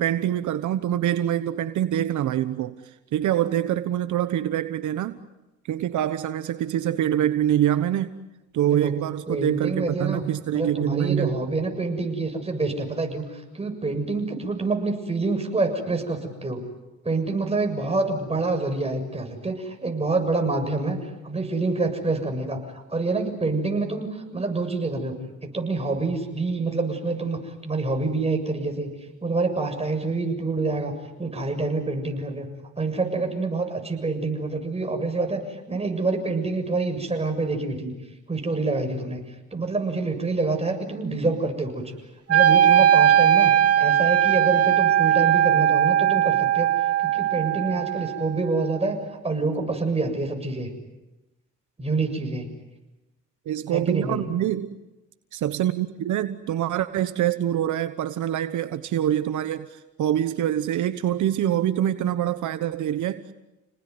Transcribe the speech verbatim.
Painting भी करता हूँ, तो मैं भेजूंगा एक दो पेंटिंग, देखना भाई उनको, ठीक है। और देख करके मुझे थोड़ा फीडबैक भी देना, क्योंकि काफ़ी समय से किसी से फीडबैक भी नहीं लिया मैंने, तो एक बार उसको देख पेंटिंग करके वैसे ना, बताना किस अगर तरीके की तुम्हारी ड्राइंग जो है। हॉबी है ना पेंटिंग की, ये सबसे बेस्ट है, पता है क्यों? क्योंकि पेंटिंग के थ्रू तुम अपनी फीलिंग्स को एक्सप्रेस कर सकते हो। पेंटिंग मतलब एक बहुत बड़ा जरिया है, कह सकते हैं एक बहुत बड़ा माध्यम है अपनी फीलिंग को एक्सप्रेस करने का। और ये ना कि पेंटिंग में तुम मतलब दो चीज़ें कर रहे हो, एक तो अपनी हॉबीज भी, मतलब उसमें तुम, तुम्हारी हॉबी भी है एक तरीके से, वो तुम्हारे पास टाइम में भी इंक्लूड हो जाएगा, क्योंकि खाली टाइम में पेंटिंग कर रहे हो। और इनफैक्ट अगर तुमने बहुत अच्छी पेंटिंग कर रहे हो, क्योंकि ऑब्वियस बात है, मैंने एक तुम्हारी पेंटिंग तुम्हारी इंस्टाग्राम पे देखी हुई थी, कोई स्टोरी लगाई थी तुमने, तो मतलब मुझे लिटरली लगा था यार कि तुम डिजर्व करते हो कुछ, मतलब ये तुम्हारा पास टाइम ना ऐसा है कि अगर इसे तुम फुल टाइम भी करना चाहो ना तो तुम कर सकते हो, क्योंकि पेंटिंग में आजकल स्कोप भी बहुत ज़्यादा है और लोगों को पसंद भी आती है सब चीज़ें, यूनिक चीज़ें, इसको है कि भी नहीं है। और भाई? भी सबसे मेन चीज है, तुम्हारा स्ट्रेस दूर हो रहा है, पर्सनल लाइफ अच्छी हो रही है तुम्हारी हॉबीज की वजह से। एक छोटी सी हॉबी तुम्हें इतना बड़ा फायदा दे रही है,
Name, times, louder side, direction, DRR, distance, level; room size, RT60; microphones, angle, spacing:
voice 1, 0.0-5.2 5.7-8.1 8.5-11.4 53.5-54.7 55.3-63.2, right 11 dB, 75° right, 11 dB, 1.2 m, -25 dB
voice 2, 9.3-10.2 10.5-16.6 17.0-21.0 21.2-22.6 22.9-25.1 25.4-28.9 29.2-30.9 31.2-32.5 32.8-37.9 38.3-39.2 39.5-41.8 42.3-46.7 47.0-49.0 49.2-50.7 51.8-52.5 53.7-54.2, right 3 dB, 20° right, 4 dB, 7.1 m, -27 dB
Wind instrument woodwind instrument, 42.3-48.4, right 10 dB, 50° right, 1.2 m, -19 dB
29.5 x 19.5 x 9.7 m, 1.0 s
cardioid pair, 90°, 30 cm